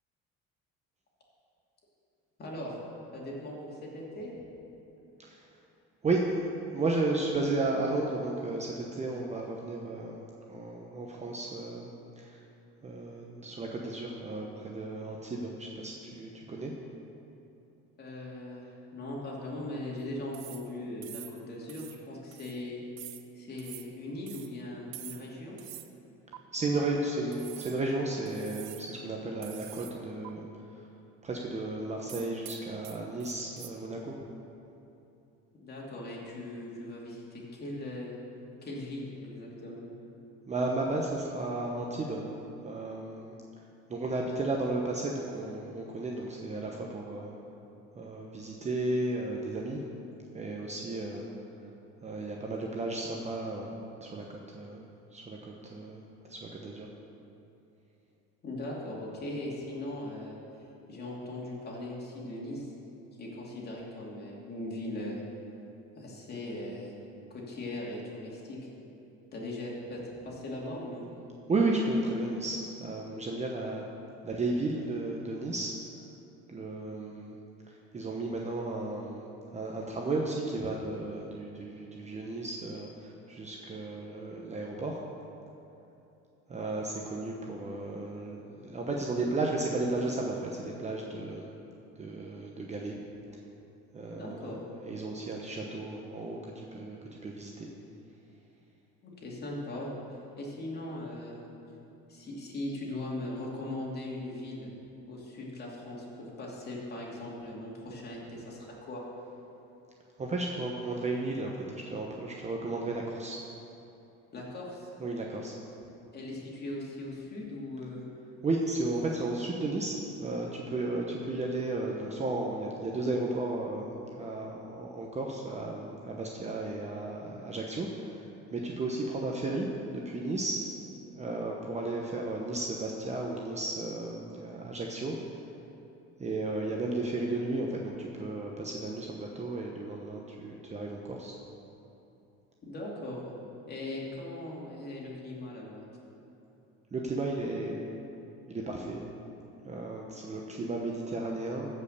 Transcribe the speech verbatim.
Alors, t'as des plans pour cet été? Oui, moi je, je suis basé à, à Londres, donc euh, cet été on va revenir euh, en, en France euh, euh, sur la Côte d'Azur, euh, près de Antibes. Je sais pas si tu, tu connais. Euh, non, pas vraiment, mais j'ai déjà entendu euh, la Côte d'Azur. Je pense que c'est c'est une île ou bien une région. C'est une, ré- c'est une, c'est une région, c'est c'est ce qu'on appelle la, la côte de presque de Marseille jusqu'à Nice, euh, Monaco. D'accord, et tu, tu vas visiter quelle, euh, quelle ville exactement? Ma, ma base, ça sera Antibes. Euh, donc on a habité là dans le passé, donc on, on connaît, donc c'est à la fois pour euh, euh, visiter euh, des amis, et aussi euh, euh, il y a pas mal de plages sympas euh, sur la côte, euh, sur la côte, euh, sur la côte d'Azur. D'accord, ok. Et sinon, euh, j'ai entendu parler aussi de Nice, qui est considérée comme euh, une ville euh, assez euh, côtière et touristique. T'as déjà pa- passé là-bas ou non? Oui, oui, je connais très bien Nice. Euh, j'aime bien la, la vieille ville de, de Nice. Le, ils ont mis maintenant un, un- un tramway aussi qui va de- du, du- du vieux Nice euh, jusqu'à l'aéroport. Euh, c'est connu pour. Euh, en fait, ils ont des plages, mais c'est pas des plages de sable en fait, c'est des plages de, de, de galets. Euh, D'accord, et ils ont aussi un petit château en haut que tu peux, que tu peux visiter. ok, sympa. Et sinon, euh, si, si tu dois me recommander une ville au sud de la France pour passer, par exemple, mon prochain été, ça sera quoi? En fait, je te recommanderais une île en fait. Je te, rep- je te recommanderais la Corse. La Corse? Oui, la Corse. Elle est située aussi au sud ou... euh, Oui, c'est au- en fait c'est au sud de Nice. Euh, tu peux, euh, tu peux y aller. Euh, donc soit en- il y a, il y a deux aéroports euh, à- en, en Corse, à, à Bastia et à Ajaccio. Mais tu peux aussi prendre un ferry depuis Nice euh, pour aller faire euh, Nice-Bastia ou Nice-Ajaccio. Et euh, il y a même des ferries de nuit en fait, donc tu peux euh, passer la nuit sur le bateau et le lendemain tu, tu arrives en Corse. D'accord. Et comment est le climat là-bas? Le climat il est, il est parfait. Euh, c'est le climat méditerranéen.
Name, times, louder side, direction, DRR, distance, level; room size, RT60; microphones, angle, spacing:
voice 1, 2.4-2.7 3.1-4.3 18.0-22.8 23.3-25.6 35.6-38.1 38.6-39.8 58.4-60.4 60.9-62.7 63.2-65.2 66.0-66.9 67.3-68.6 69.3-71.0 94.1-94.6 99.0-101.5 102.1-104.7 105.1-109.0 114.3-114.9 116.1-118.1 142.7-143.3 143.7-145.8, left 1 dB, 35° left, -3 dB, 2.7 m, -39 dB
voice 2, 6.7-10.2 10.5-11.9 12.2-12.4 12.8-16.7 26.5-30.5 31.2-34.2 40.5-42.3 42.6-43.4 43.9-47.3 48.0-49.8 50.3-51.3 52.0-53.7 54.0-54.2 54.5-54.8 55.1-55.4 55.7-56.9 71.5-73.9 74.2-75.7 76.5-77.4 77.9-79.3 79.5-85.0 86.5-91.5 92.0-93.0 93.9-97.7 110.2-113.4 115.0-115.6 118.4-128.2 128.5-130.6 131.1-135.1 136.2-141.4 146.9-147.9 148.5-149.0 149.7-151.7, right 2 dB, 25° right, 0 dB, 0.9 m, -34 dB
sound 1, 20.3-20.7 21.0-21.4 21.7-22.0 22.3-22.6 23.0-23.3 23.6-23.9 24.3-24.5 24.9-25.3 25.6-25.9 26.3-26.4 27.3-27.8 28.3-28.9 29.4-30.0 30.2-30.3 32.1-33.7, right 14 dB, 70° right, 0.7 m, -46 dB
15.5 x 5.5 x 6.6 m, 2.9 s
cardioid pair, 130°, 29 cm